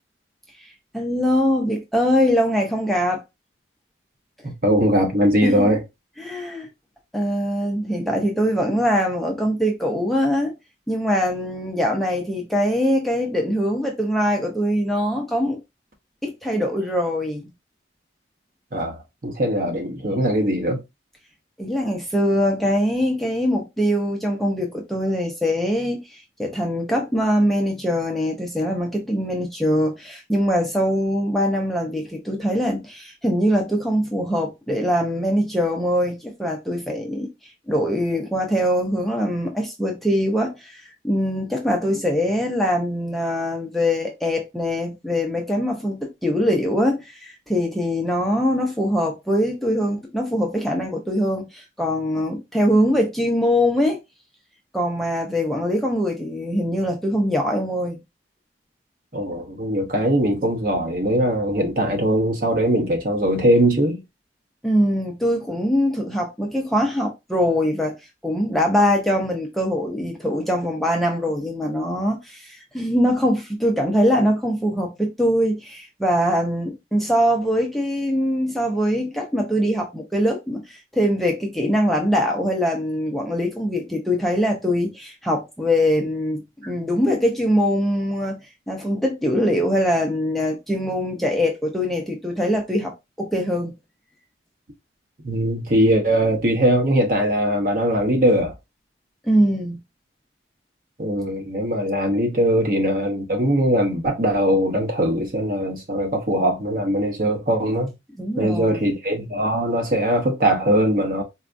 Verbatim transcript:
Alo, Việt ơi, lâu ngày không gặp. Không gặp làm gì rồi? Ờ, Hiện tại thì tôi vẫn làm ở công ty cũ á, nhưng mà dạo này thì cái cái định hướng về tương lai của tôi nó có một ít thay đổi rồi. À, thế là định hướng sang cái gì nữa? Ý là ngày xưa cái cái mục tiêu trong công việc của tôi là sẽ trở thành cấp uh, manager nè, tôi sẽ là marketing manager. Nhưng mà sau ba năm làm việc thì tôi thấy là hình như là tôi không phù hợp để làm manager ông ơi, chắc là tôi phải đổi qua theo hướng làm expertise quá. Ừm, chắc là tôi sẽ làm à, về ad nè, về mấy cái mà phân tích dữ liệu á, thì thì nó nó phù hợp với tôi hơn, nó phù hợp với khả năng của tôi hơn. Còn theo hướng về chuyên môn ấy, còn mà về quản lý con người thì hình như là tôi không giỏi ông ơi. Ồ, nhiều cái thì mình không giỏi đấy là hiện tại thôi, sau đấy mình phải trau dồi thêm chứ. Ừm, tôi cũng thực học mấy cái khóa học rồi và cũng đã ba cho mình cơ hội thử trong vòng ba năm rồi, nhưng mà nó nó không, tôi cảm thấy là nó không phù hợp với tôi. Và so với cái so với cách mà tôi đi học một cái lớp mà thêm về cái kỹ năng lãnh đạo hay là quản lý công việc, thì tôi thấy là tôi học về đúng về cái chuyên môn à, phân tích dữ liệu hay là à, chuyên môn chạy ad của tôi này, thì tôi thấy là tôi học ok hơn. Ừ, thì ờ, tùy theo, nhưng hiện tại là bà đang làm leader à? Ừ. Ừ, nếu mà làm leader thì là giống như là bắt đầu đang thử xem là sau này có phù hợp với làm manager không đó. Đúng Manager rồi. thì thế nó nó sẽ phức tạp hơn, mà nó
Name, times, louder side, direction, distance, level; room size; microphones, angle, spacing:
voice 1, 0.9-3.2 5.4-5.8 6.2-6.7 7.1-10.5 10.9-15.6 16.2-17.5 21.6-37.3 37.7-54.0 54.7-58.0 64.6-68.0 68.2-93.7 99.2-99.8 108.2-108.9, equal, ahead, 0.5 m, -22 dB
voice 2, 4.4-5.8 18.7-20.8 59.1-64.0 95.2-98.5 101.0-107.9 108.4-111.2, equal, 50° right, 0.9 m, -21 dB
4.1 x 2.3 x 2.5 m
head